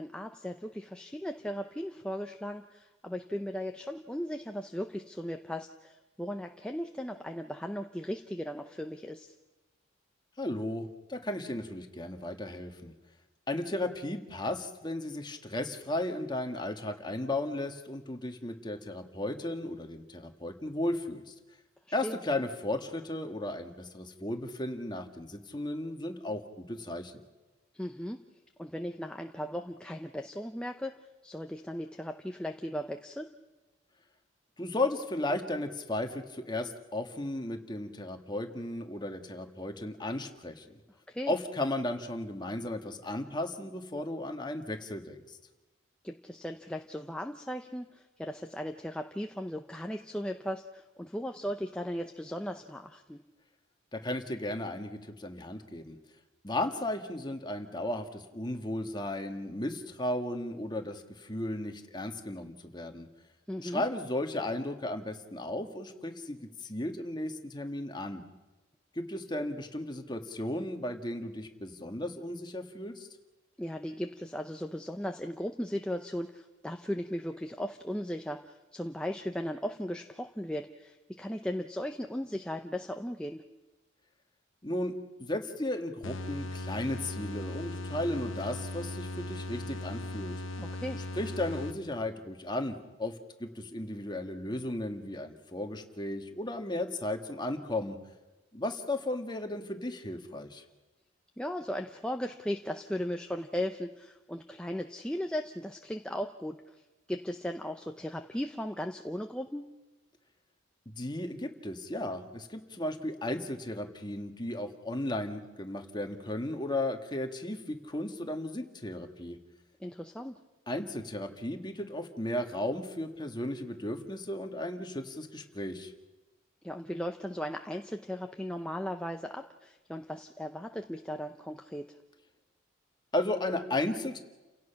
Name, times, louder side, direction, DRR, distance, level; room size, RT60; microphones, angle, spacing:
voice 1, 0.0-9.3 22.0-22.2 27.7-28.2 28.6-30.9 31.2-33.3 41.1-41.3 46.0-53.2 63.5-63.8 73.6-83.4 90.6-91.0 101.4-106.7 107.1-109.7 119.8-120.4 126.6-132.0, equal, 5° left, 4 dB, 0.6 m, -37 dB
voice 2, 10.4-12.9 13.5-21.3 21.9-27.1 34.6-40.6 41.3-45.4 53.9-56.0 56.4-63.1 63.6-68.2 68.9-73.1 84.6-84.9 85.2-90.3 90.9-93.1 93.4-98.0 98.5-100.6 110.8-119.4 120.7-125.9 133.1-134.2, left 1 dB, 20° left, 5 dB, 1.6 m, -35 dB
sound 1, 86.0-92.1, left 1 dB, 80° left, 1.0 m, -38 dB
30.0 x 17.0 x 5.9 m, 1.1 s
head